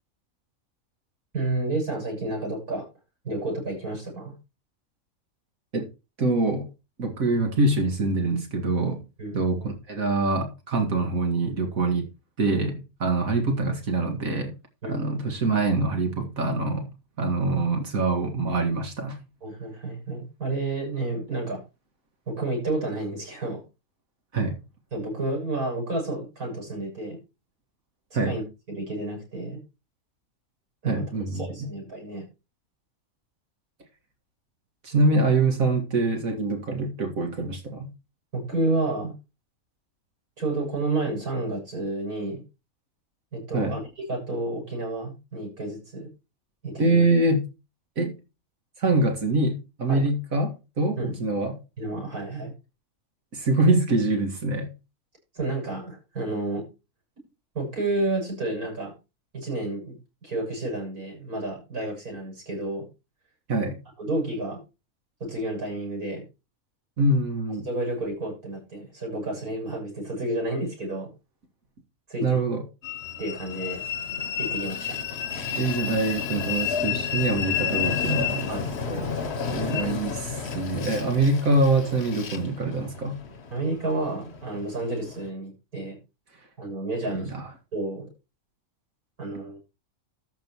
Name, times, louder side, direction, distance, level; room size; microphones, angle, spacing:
voice 1, 1.3-2.8 3.2-4.3 9.2-9.4 14.8-15.0 19.4-21.6 22.3-23.6 24.9-27.2 28.1-29.6 30.8-32.3 38.3-39.1 40.4-42.4 43.3-46.1 46.6-47.0 49.9-50.1 51.0-51.2 51.8-52.5 55.3-56.7 57.5-58.9 59.3-62.9 64.0-64.6 65.2-66.2 67.6-71.1 72.1-72.4 73.2-73.8 74.4-75.0 78.5-79.2 83.5-86.0 86.6-87.3 87.7-88.1 89.2-89.6, right 2 dB, 85° right, 7.7 m, -30 dB
voice 2, 6.2-6.7 7.0-9.0 9.3-12.1 12.4-14.5 14.8-16.9 17.2-19.2 24.3-24.6 28.1-28.4 30.9-31.7 34.8-37.9 43.5-43.8 46.8-47.5 48.0-48.2 48.8-51.6 53.3-54.7 63.5-63.8 67.0-67.7 72.2-72.6 75.5-78.5 79.5-83.2 87.0-87.5, right 2 dB, 70° right, 2.4 m, -24 dB
Train, 72.8-85.3, left 7 dB, 50° left, 1.4 m, -31 dB
13.0 x 5.5 x 4.6 m
omnidirectional pair, 1.5 m